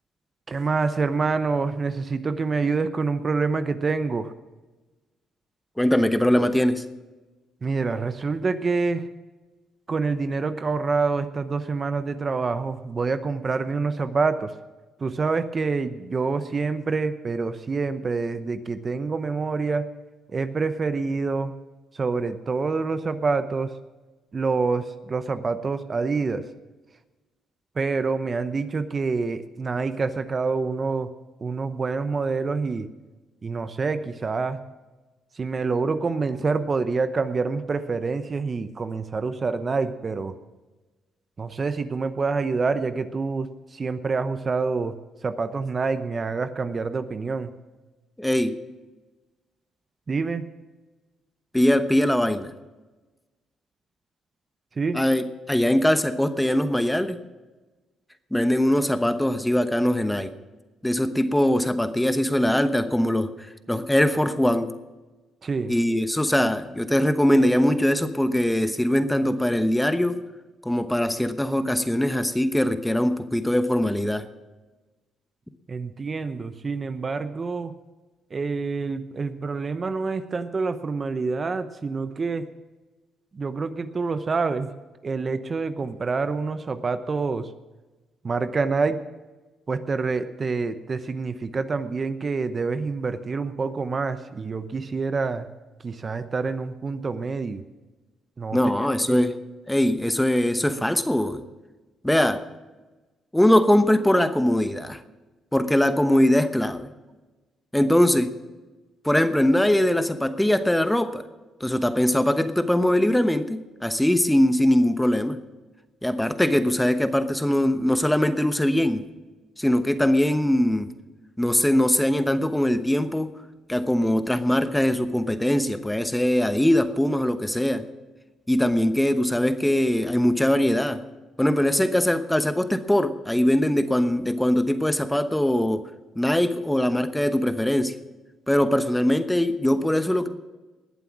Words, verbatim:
¿Qué más, hermano? Necesito que me ayudes con un problema que tengo. Cuéntame, ¿qué problema tienes? Mira, resulta que con el dinero que he ahorrado estas dos semanas de trabajo, voy a comprarme unos zapatos. Tú sabes que yo siempre, pero siempre, desde que tengo memoria, he preferido sobre todos los zapatos, los, los zapatos Adidas. Pero me han dicho que Nike ha sacado uno- unos buenos modelos y, y no sé, quizás si me logro convencer podría cambiar mis preferencias y comenzar a usar Nike, pero no sé si tú me puedas ayudar ya que tú siempre has usado zapatos Nike, me hagas cambiar de opinión. Ey, Dime, pilla, pilla la vaina. ¿sí? Ay, allá en Calza Costa, allá en Los Mayales, venden unos zapatos así bacanos de Nike. De esos tipos zapatillas y suela alta, como los, los Air Force One. Sí. Y eso, o sea, yo te recomendaría mucho esos porque sirven tanto para el diario como para ciertas ocasiones así que requiera un poquito de formalidad. Entiendo, sin embargo, el, el problema no es tanto la formalidad, sino que yo creo que tú lo sabes, el hecho de comprar unos zapatos marca Nike, pues te, re- te, te significa también que debes invertir un poco más y yo quisiera quizás estar en un punto medio. No sé No, eso es, si... ey, eso es, eso es falso. Vea, uno compra es por la comodidad, porque la comodidad es clave. Entonces, por ejemplo, en nadie de las zapatillas hasta la ropa. Entonces, eso está pensado para que tú te puedas mover libremente, así, sin, sin ningún problema. Y aparte que tú sabes que aparte eso no, no solamente luce bien, sino que también no se, no se daña tanto con el tiempo que como otras marcas de su competencia, puede ser Adidas, Pumas o lo que sea. Y también que tú sabes que hay mucha variedad. Por ejemplo, en ese calza- calzacoste Sport, ahí venden de, cuan- de cuánto tipo de zapato Nike o la marca de tu preferencia. Pero personalmente yo por eso lo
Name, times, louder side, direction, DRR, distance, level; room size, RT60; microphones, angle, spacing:
voice 1, 0.5-4.3 7.6-9.1 9.9-14.5 15.0-19.9 20.3-21.5 21.9-23.7 24.3-26.5 27.7-31.1 31.4-32.9 33.4-34.6 35.3-40.3 41.4-44.9 45.2-47.5 50.1-50.4 54.7-55.0 65.4-65.7 75.7-77.7 78.3-82.5 83.3-84.7 85.0-87.5 88.2-89.0 89.7-95.5 95.8-97.6 98.4-98.6 99.1-99.2, right 4 dB, 35° right, 11 dB, 0.8 m, -27 dB
voice 2, 5.8-6.8 48.2-48.6 51.5-52.5 54.9-57.2 58.3-60.3 60.8-63.3 63.7-64.7 65.7-70.2 70.6-74.3 98.5-99.3 99.7-101.4 102.0-102.4 103.3-105.0 105.5-106.9 107.7-108.4 109.0-111.2 111.6-115.4 116.0-119.1 119.6-120.9 121.4-123.4 123.7-127.8 128.5-131.0 131.4-135.9 136.2-138.0 138.5-140.3, left 1 dB, 5° left, 10 dB, 1.0 m, -21 dB
20.0 x 7.8 x 6.1 m, 1.2 s
cardioid pair, 90°, 0 cm